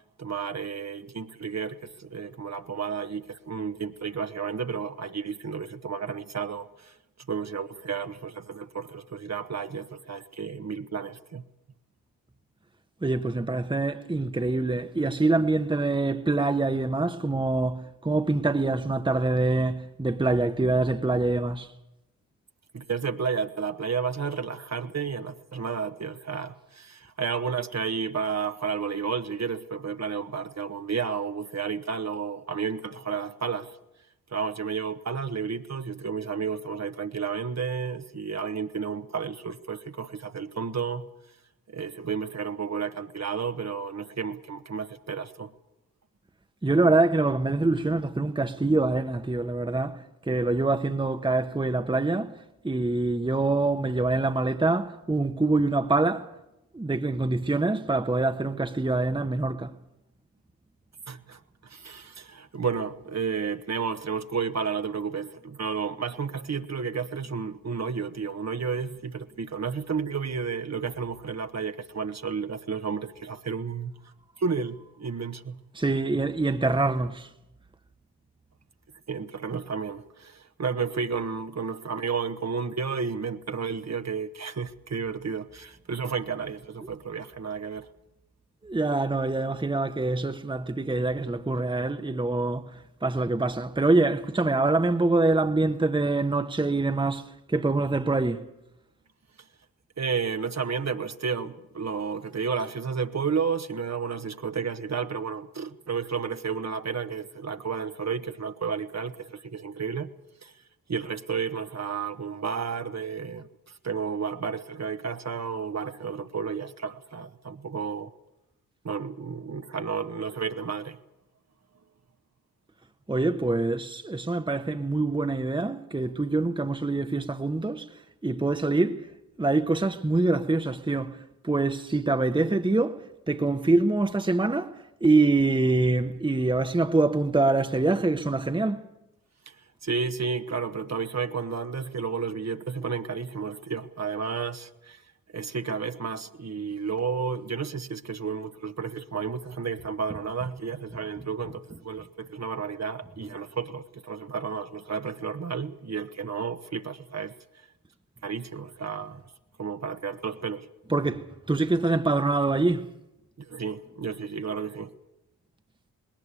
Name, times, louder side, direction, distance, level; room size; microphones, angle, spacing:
voice 1, 0.2-7.0 7.3-11.4 22.7-33.7 34.3-41.1 41.7-45.5 61.1-74.0 74.4-75.6 79.1-87.9 100.0-110.1 110.4-110.5 110.9-113.5 113.8-118.1 118.8-121.0 139.5-139.6 139.8-145.0 145.3-157.7 158.2-159.2 159.6-160.7 163.4-164.9, right 6 dB, 40° right, 1.4 m, -32 dB
voice 2, 13.0-21.7 46.6-52.3 52.6-56.3 56.7-59.7 75.7-77.3 88.6-92.7 93.0-98.5 123.1-127.9 128.2-129.1 129.4-138.9 160.9-162.9, right 2 dB, 10° right, 1.2 m, -25 dB
20.0 x 18.0 x 8.4 m
hypercardioid pair, 40°, 41 cm